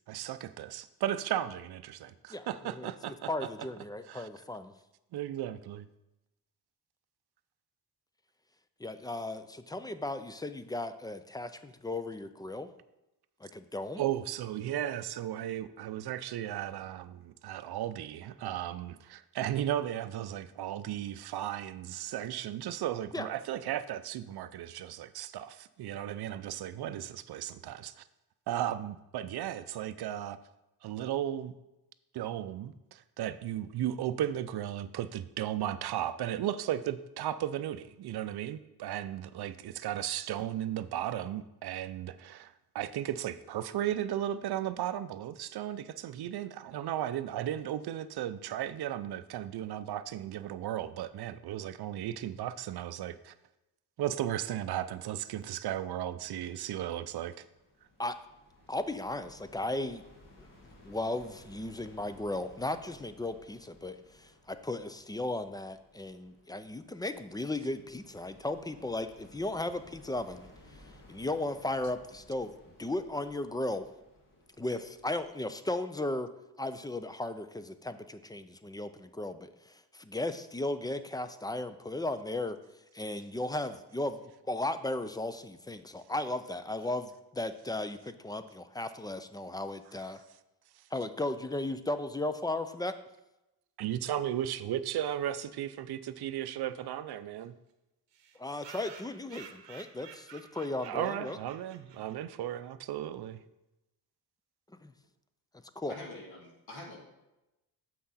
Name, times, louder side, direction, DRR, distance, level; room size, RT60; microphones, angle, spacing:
voice 1, 0.1-3.5 4.1-4.3 5.1-5.9 14.0-28.0 28.5-30.4 30.8-31.5 32.1-53.3 54.0-57.4 93.8-97.5 100.9-103.4, right 11 dB, 65° right, 13 dB, 0.5 m, -35 dB
voice 2, 2.3-4.7 8.8-12.7 13.4-14.1 23.1-23.3 58.0-58.2 58.7-60.0 60.8-70.5 71.1-72.5 72.8-73.9 74.6-76.3 76.6-82.6 82.9-84.2 84.5-90.2 90.9-92.9 98.4-101.4 104.8-104.9 105.8-105.9, left 2 dB, 10° left, 11 dB, 0.3 m, -36 dB
sound 1, 57.5-75.3, left 1 dB, 50° left, 1.7 m, -59 dB
sound 2, 96.4-96.5 96.8-96.9 97.1-97.2 97.4-97.5 98.1-102.3, right 8 dB, 85° right, 0.9 m, -52 dB
voice 3, 105.9-107.0, left 2 dB, 65° left, -2 dB, 1.7 m, -45 dB
7.6 x 5.9 x 4.1 m, 0.95 s
cardioid pair, 100°, 41 cm